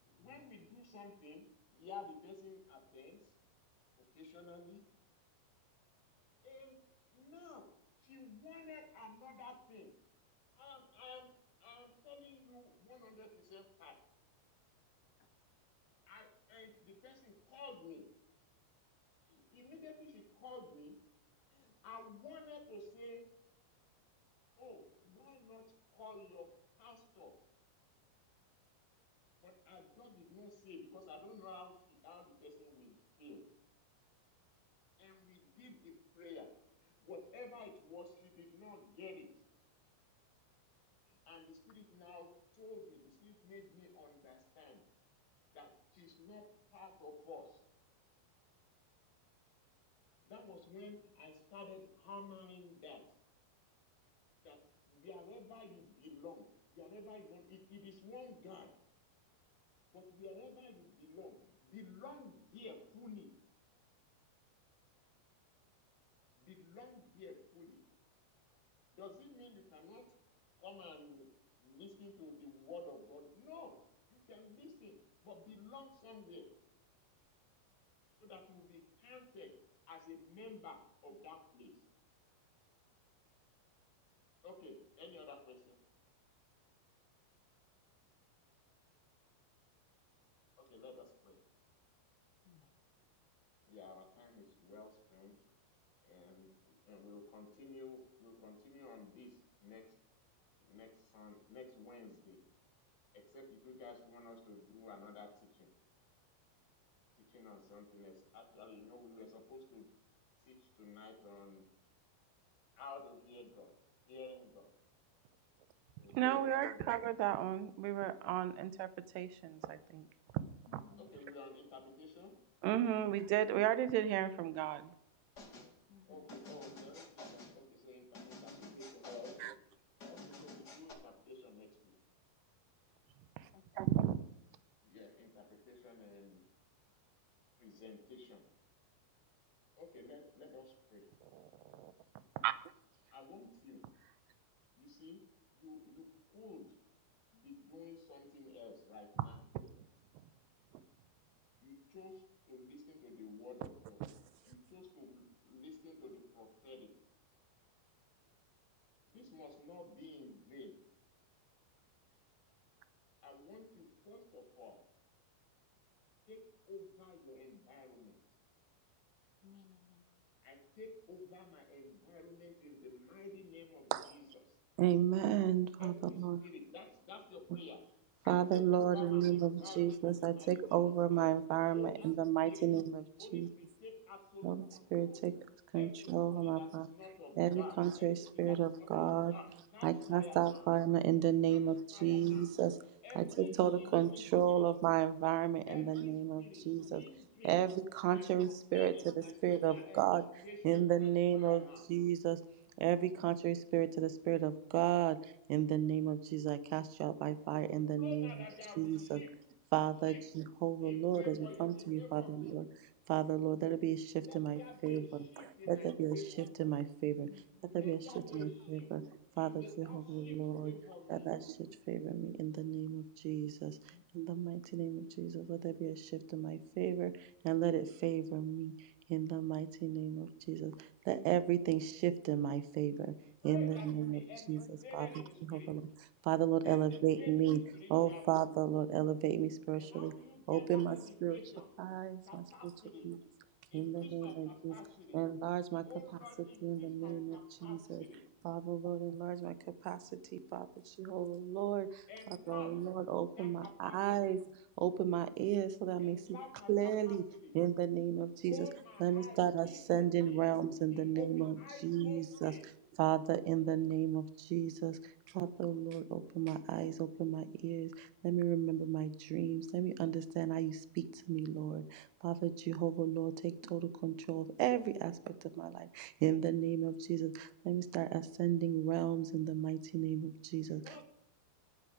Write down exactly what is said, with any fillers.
When we do something, here the person attends occasionally, and now she wanted another thing. And I'm, I'm telling you one hundred percent fact. I, and the person called me. Immediately she called me, I wanted to say, oh, why not call your pastor? But I just did not say because I don't know how, she, how the person will feel. And we did the prayer. Whatever it was, she did not get it. And the Spirit now told me, the Spirit made me understand that she's not part of us. That was when I started hammering that. That wherever you belong, wherever you want, it, it is one God. But wherever you belong, belong there fully. Belong there fully. Does it mean you cannot come and listen to the word of God? No, you can listen, but belong somewhere. So that you will be counted as a member of that place. Okay, any other question? Okay, let us pray. Yeah, our time is well spent, and, and we will continue. We'll continue on this next next sun, next Wednesday. Except if you guys want us to do another teaching, teaching on something else. Actually, you know, we were supposed to teach tonight on how to hear God, hearing God. No, we already covered that one. We were on interpretations, I think. Okay, we were on interpretation? Mm-hmm, we did. We already did hearing from God. Okay, oh, okay. Okay, so interpretation. Okay, so we'll do interpretation next week. Yeah, interpretation and presentation. Okay, let, let us pray. I want you, you see, you, you could be doing something else right now. You chose to listen to the word of God. You chose to listen to the prophetic. This must not be in vain. I want you, first of all, take over your environment. I take over my environment in the mighty name of Jesus. Amen, Father Lord. That's, that's your prayer. Father Lord, in the name of Jesus, I take over my environment in the mighty name of Jesus. Holy Spirit, take control of my body. Every contrary spirit of God, I cast out fire in the name of Jesus. I take total control of my environment in the name of Jesus. Every contrary spirit to the Spirit of God, in the name of Jesus. Every contrary spirit to the Spirit of God, in the name of Jesus. I cast you out by fire in the name of Jesus. Father, Jehovah, Lord, as we come to you, Father, Lord. Father, Lord, let there be a shift in my favor. Let there be a shift in my favor. Let there be a shift in my favor. Father, Jehovah, Lord, let that shift favor me in the name of Jesus. In the mighty name of Jesus, let there be a shift in my favor and let it favor me in the mighty name of Jesus. Let everything shift in my favor in the name of Jesus, Father, Jehovah, Lord. Father, Lord, elevate me. Oh, Father, Lord, elevate me spiritually. Open my spiritual eyes, my spiritual ears in the name of Jesus. Enlarge my capacity in the name of Jesus. Father, Lord, enlarge my capacity, Father, Jehovah, Lord. Father, Lord, open my eyes, open my ears so that I may see clearly in the name of Jesus. Let me start ascending realms in the name of Jesus. Father, in the name of Jesus. Father, Lord, open my eyes, open my ears. Let me remember my dreams. Let me understand how you speak to me, Lord. Father, Jehovah, Lord, take total control of every aspect of my life in the name of Jesus. Let me start ascending realms in the mighty name of Jesus.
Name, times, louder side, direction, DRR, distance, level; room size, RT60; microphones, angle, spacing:
voice 1, 0.0-1.4 1.7-3.3 4.1-4.8 6.4-6.8 7.1-7.7 8.0-9.9 10.6-11.3 11.6-14.0 16.1-18.0 19.3-21.0 21.5-23.3 24.6-25.7 25.9-26.5 26.8-27.3 29.4-33.4 35.0-36.5 36.8-39.3 41.1-44.8 45.5-47.6 50.3-53.1 54.4-54.6 54.9-56.5 56.7-58.7 59.9-63.3 66.4-67.8 68.9-70.1 70.6-71.3 71.6-73.8 74.1-76.5 78.2-79.6 79.9-81.7 84.4-85.8 90.6-91.4 93.7-95.4 96.0-96.5 96.9-99.9 100.7-102.4 103.1-105.7 107.3-109.9 110.4-111.6 112.8-113.7 114.1-114.7 116.0-116.8 121.0-122.3 126.1-129.5 130.0-131.9 134.8-136.4 137.6-138.4 139.8-141.1 143.1-143.8 144.8-145.2 145.5-146.7 147.3-149.4 151.6-154.0 154.5-156.9 159.1-160.7 163.2-164.8 166.3-168.2 170.4-174.6 175.8-177.8 178.2-181.3 181.7-182.1 182.4-182.7 183.2-185.2 185.8-190.7 191.5-191.6 191.9-192.5 193.0-194.7 195.7-197.6 198.1-201.8 208.0-209.3 210.0-210.2 210.8-212.6 214.1-216.5 217.7-218.9 219.4-221.3 233.4-235.7 236.6-238.3 239.8-241.7 242.2-243.1 243.7-245.2 245.8-248.2 252.1-252.8 253.4-254.3 256.0-257.5 258.5-260.5 260.9-262.7 280.7-281.0, left 4 dB, 55° left, 2 dB, 3.4 m, -53 dB
voice 2, 116.1-118.9 119.2-120.1 120.7-120.8 122.6-124.9 129.4-129.5 133.8-134.2 141.3-141.4 141.8-141.9 142.4-142.5 173.9-174.1 174.8-176.4 178.3-183.0 183.3-183.5 184.4-185.3 185.7-186.9 187.4-189.4 189.8-192.8 193.2-197.0 197.4-198.9 199.4-200.3 200.6-201.6 201.9-202.4 202.8-208.3 208.8-209.2 209.7-212.7 213.1-215.0 215.7-216.2 216.6-217.3 217.7-218.0 218.3-219.1 219.4-220.7 221.1-221.6 221.9-223.8 224.1-228.7 229.1-233.1 233.4-234.2 234.5-234.6 234.9-235.1 235.5-235.8 236.2-237.6 237.9-240.1 240.5-241.4 241.8-242.4 243.0-243.2 243.7-244.8 245.1-245.9 246.6-248.0 248.4-249.6 249.8-250.0 250.5-254.4 254.8-256.2 256.7-257.2 257.6-258.7 259.0-262.5 263.0-280.8, right 12 dB, 80° right, 13 dB, 2.6 m, -34 dB
voice 3, 120.7-121.1 122.8-123.1 125.9-126.3 133.5-133.8 169.4-170.0 175.1-175.3 192.2-192.3 193.4-193.9 202.8-203.1 217.3-218.3 223.9-224.0 239.6-239.7 255.1-255.2, left 11 dB, 75° left, 9 dB, 2.5 m, -57 dB
sound 1, 125.4-125.7 126.3-127.6 128.1-129.4 130.0-130.9, left 2 dB, 35° left, 1.9 m, -52 dB
13.5 x 11.5 x 5.0 m, 0.74 s
omnidirectional pair, 5.5 m